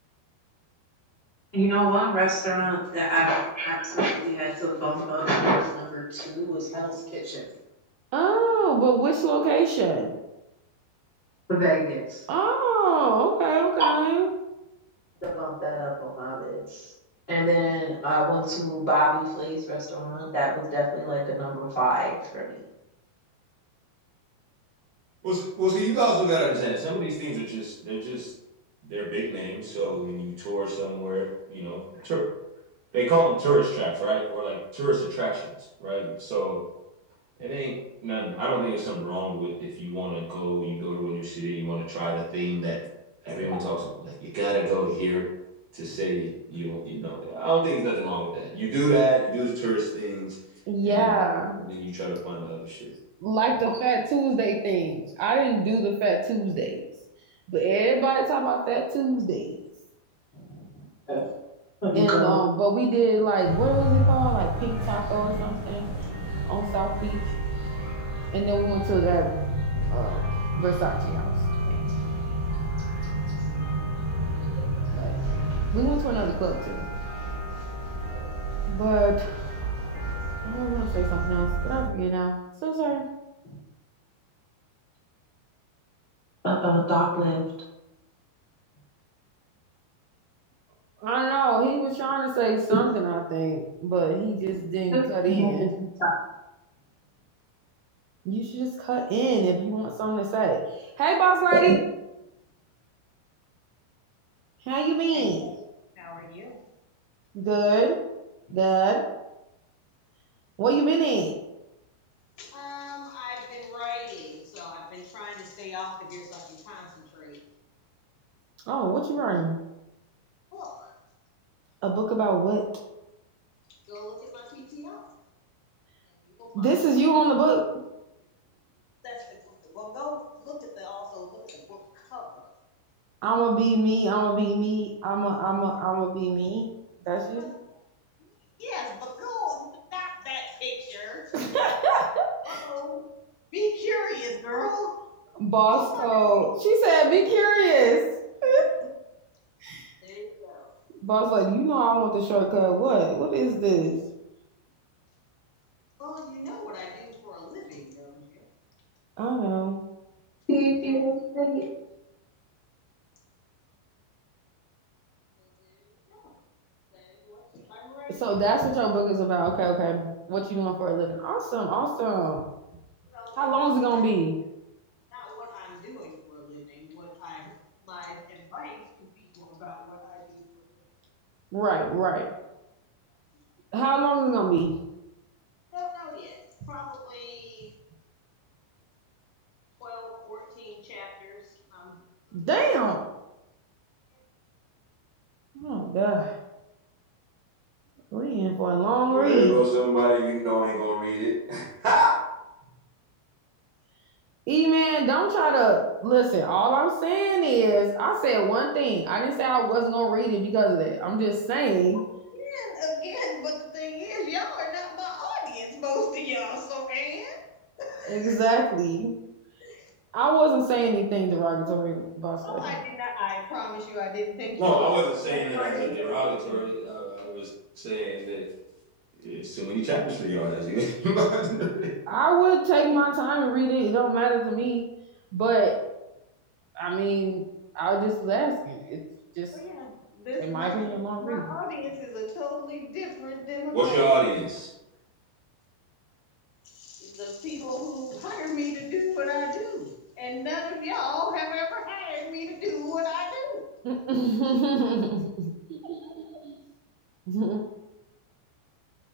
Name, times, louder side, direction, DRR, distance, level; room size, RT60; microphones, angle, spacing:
voice 1, 1.5-7.5 11.5-12.2 13.8-13.9 15.2-16.9 17.3-22.6 43.4-43.6 60.3-60.6 61.1-61.3 61.8-62.4 66.3-66.4 69.8-69.9 72.0-72.1 83.4-83.6 86.4-87.4 94.9-95.7 96.0-96.1 160.5-161.6, right 1 dB, 45° left, -8 dB, 0.7 m, -26 dB
voice 2, 8.1-10.2 12.3-14.3 50.7-51.6 53.2-56.8 57.5-59.6 61.9-65.9 66.5-67.2 68.3-69.3 69.9-70.3 70.6-71.3 71.7-71.9 74.9-75.1 75.7-76.9 78.7-79.4 80.4-82.4 82.6-83.0 91.0-95.7 98.3-101.8 104.7-105.5 107.4-108.0 108.5-109.0 110.6-111.4 118.7-119.6 121.8-122.6 126.5-127.7 133.2-136.7 137.1-137.5 141.3-142.7 145.4-148.0 148.4-148.7 149.6-149.9 151.0-154.1 159.2-159.8 168.2-172.4 173.4-174.4 181.5-182.3 183.7-184.7 192.3-193.0 195.6-196.3 198.1-199.6 204.5-212.0 218.0-219.1 220.1-222.6 232.1-234.8 235.3-235.7 236.8-237.4 237.8-239.0 239.4-239.5 240.4-241.4 253.9-256.6 257.3-257.6, right 4 dB, 90° right, 2 dB, 2.3 m, -24 dB
voice 3, 25.2-28.3 28.8-32.3 32.9-36.6 37.4-37.8 38.0-42.8 43.2-45.3 45.7-50.4 50.8-51.2 51.6-53.0 199.1-202.2 224.6-227.5 227.8-228.5 229.2-231.9 243.7-244.7, right 2 dB, 75° right, -4 dB, 2.0 m, -26 dB
church bell song, 63.4-81.9, right 1 dB, 50° right, 1.2 m, -28 dB
voice 4, 105.1-105.6 106.0-106.6 112.4-117.4 120.5-121.0 123.7-125.1 126.4-126.9 129.0-132.5 137.2-137.6 138.6-141.4 142.5-143.1 143.5-145.1 145.7-146.5 150.0-150.7 156.0-158.5 165.6-165.7 166.1-166.4 166.9-168.6 173.1-174.1 175.1-177.6 177.8-180.5 185.7-187.8 189.8-192.0 192.3-193.0 211.9-212.0 212.3-217.5 217.8-218.4 219.6-219.9 222.4-226.6 232.9-233.0 239.5-244.2 246.7-253.7, left 3 dB, 75° left, 1 dB, 2.8 m, -35 dB
10.5 x 4.9 x 2.5 m, 0.90 s
omnidirectional pair, 5.2 m